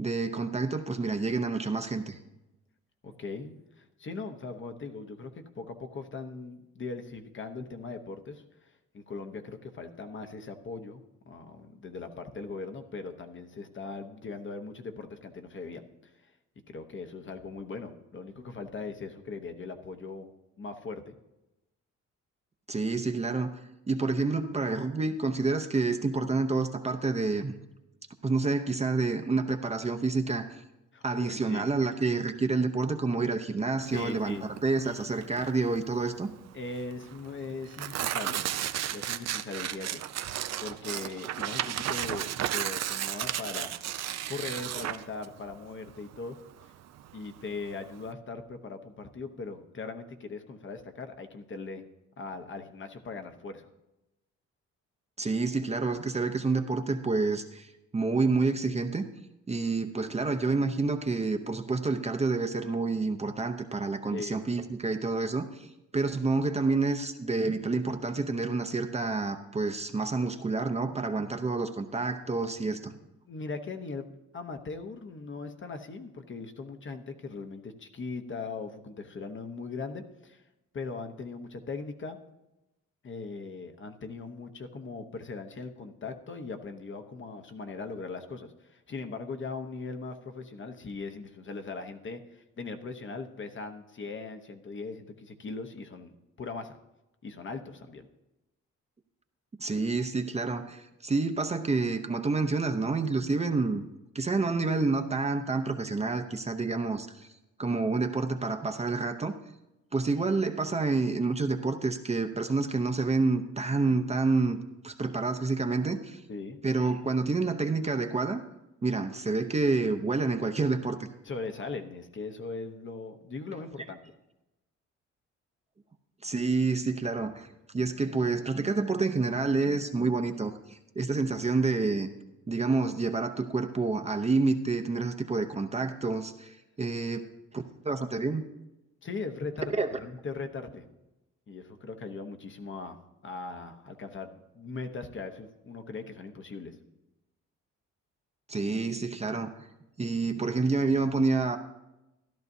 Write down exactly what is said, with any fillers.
de contacto, pues mira, lleguen a mucho más gente. Ok. Sí, no, o sea, como te digo, yo creo que poco a poco están diversificando el tema de deportes. En Colombia creo que falta más ese apoyo ah, desde la parte del gobierno, pero también se está llegando a ver muchos deportes que antes no se veían. Y creo que eso es algo muy bueno. Lo único que falta es eso, creería yo, el apoyo más fuerte. Sí, sí, claro. Y por ejemplo, para el rugby, ¿consideras que es importante toda esta parte de, pues no sé, quizá de una preparación física Uy, adicional a sí, la que requiere el deporte, como ir al gimnasio, sí, levantar sí. pesas, hacer cardio y todo esto? Es, mu- es indispensable, es indispensable, diría yo, porque si no ese tipo de, de acomoda para correr, para aguantar, para moverte y todo, y te ayuda a estar preparado para un partido, pero claramente quieres comenzar a destacar, hay que meterle al, al gimnasio para ganar fuerza. Sí, sí, claro, es que se ve que es un deporte pues muy, muy exigente y pues claro, yo imagino que por supuesto el cardio debe ser muy importante para la condición Sí, física y todo eso, pero supongo que también es de vital importancia tener una cierta pues masa muscular, ¿no? Para aguantar todos los contactos y esto. mira que a nivel amateur no es tan así, porque he visto mucha gente que realmente es chiquita o su contextura no es muy grande, pero han tenido mucha técnica, eh, han tenido mucha como perseverancia en el contacto y aprendido a como a su manera a lograr las cosas. Sin embargo, ya a un nivel más profesional sí es indispensable. O sea, la gente de nivel profesional pesan cien, ciento diez, ciento quince kilos y son pura masa y son altos también. Sí, sí, claro. Sí, pasa que, como tú mencionas, ¿no? Inclusive en, quizá en un nivel no tan, tan profesional, quizá digamos como un deporte para pasar el rato, pues igual le pasa en, en muchos deportes que personas que no se ven tan, tan, pues preparadas físicamente, Sí. pero cuando tienen la técnica adecuada, mira, se ve que vuelan en cualquier deporte. Sobresalen, es que eso es lo, digo lo más importante. Sí, sí, claro. Y es que pues practicar deporte en general es muy bonito. Esta sensación de, digamos, llevar a tu cuerpo al límite, tener ese tipo de contactos, eh, pues está bastante bien. Sí, es retarte, realmente es retarte. Y eso creo que ayuda muchísimo a, a alcanzar metas que a veces uno cree que son imposibles. Sí, sí, claro. Y por ejemplo, yo, yo me ponía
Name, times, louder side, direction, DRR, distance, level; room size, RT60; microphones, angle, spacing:
voice 1, 0.0-2.2 22.7-23.5 23.9-27.6 28.2-30.5 31.0-36.3 55.2-59.1 59.5-72.9 99.6-103.8 104.1-107.3 107.6-109.3 109.9-116.2 116.6-118.4 118.8-121.1 126.2-127.5 127.7-132.1 132.5-138.4 139.8-139.9 148.5-149.5 150.0-151.6, right 3 dB, 20° right, 5 dB, 0.7 m, -28 dB
voice 2, 3.0-8.4 8.9-16.3 16.7-20.3 20.6-21.1 30.9-31.7 33.9-34.5 35.3-35.5 36.5-38.4 38.9-40.0 40.6-43.7 44.3-46.4 47.1-51.8 52.2-53.7 64.1-64.5 73.3-80.4 80.7-82.2 83.0-96.8 97.2-98.1 116.3-116.6 121.2-124.0 139.0-139.7 140.0-140.8 141.5-143.0 143.2-146.7, left 4 dB, 40° left, 7 dB, 0.9 m, -39 dB
Tearing, 33.8-48.1, right 11 dB, 60° right, 0.5 m, -34 dB
13.5 x 11.5 x 2.7 m, 0.95 s
cardioid pair, 90°, 30 cm